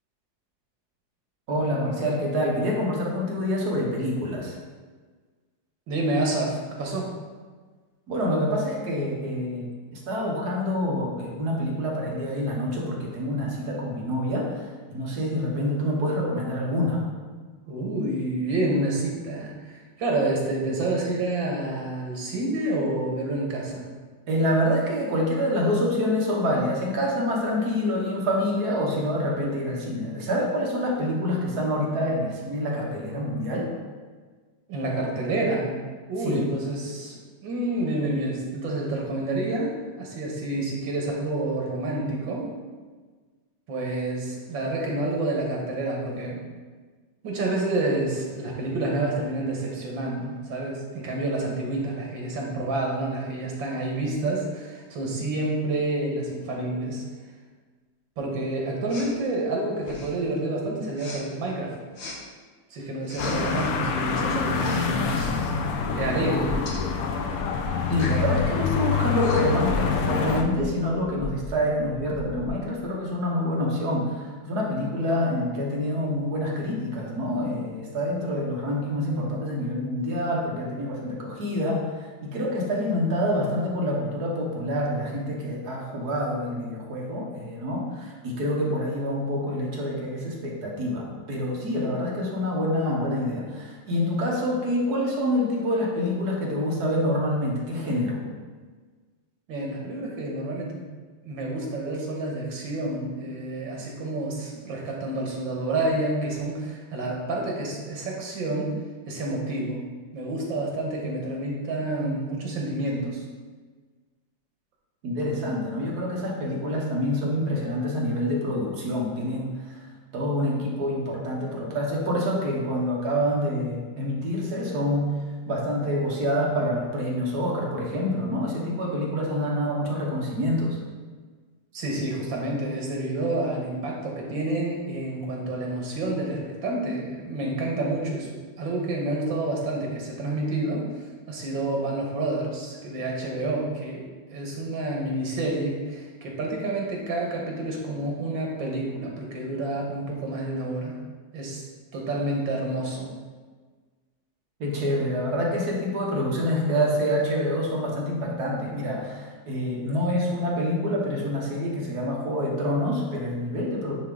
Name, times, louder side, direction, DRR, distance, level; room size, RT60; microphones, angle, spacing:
voice 1, 1.5-4.6 8.1-14.5 14.9-17.0 24.3-33.7 36.2-36.4 67.9-81.9 82.2-98.2 115.0-119.8 120.1-125.1 125.5-130.8 154.6-163.9, equal, 60° right, -2 dB, 1.7 m, -26 dB
voice 2, 5.9-7.1 17.7-23.9 34.7-35.7 36.1-39.7 40.0-42.5 43.7-46.4 47.2-57.0 58.2-61.8 62.7-65.3 66.0-66.5 99.5-100.8 101.2-108.7 109.1-109.8 110.1-113.2 131.7-138.3 138.6-140.9 141.3-144.0 144.3-151.0 151.3-151.6 151.9-153.1, right 2 dB, 80° right, -1 dB, 2.0 m, -28 dB
Respiratory sounds, 58.9-59.1 59.8-60.2 60.9-61.2 61.9-62.2 63.0-63.7 64.5-64.9 65.2-65.5 66.6-66.8 67.9-68.2 68.9-69.0 69.2-69.7, left 2 dB, 45° left, 1.0 m, -39 dB
sound 1, 63.2-70.4, left 5 dB, 70° left, 0.9 m, -26 dB
sound 2, 66.8-72.5, left 2 dB, 5° left, 1.2 m, -38 dB
9.4 x 3.5 x 3.8 m, 1.4 s
omnidirectional pair, 2.1 m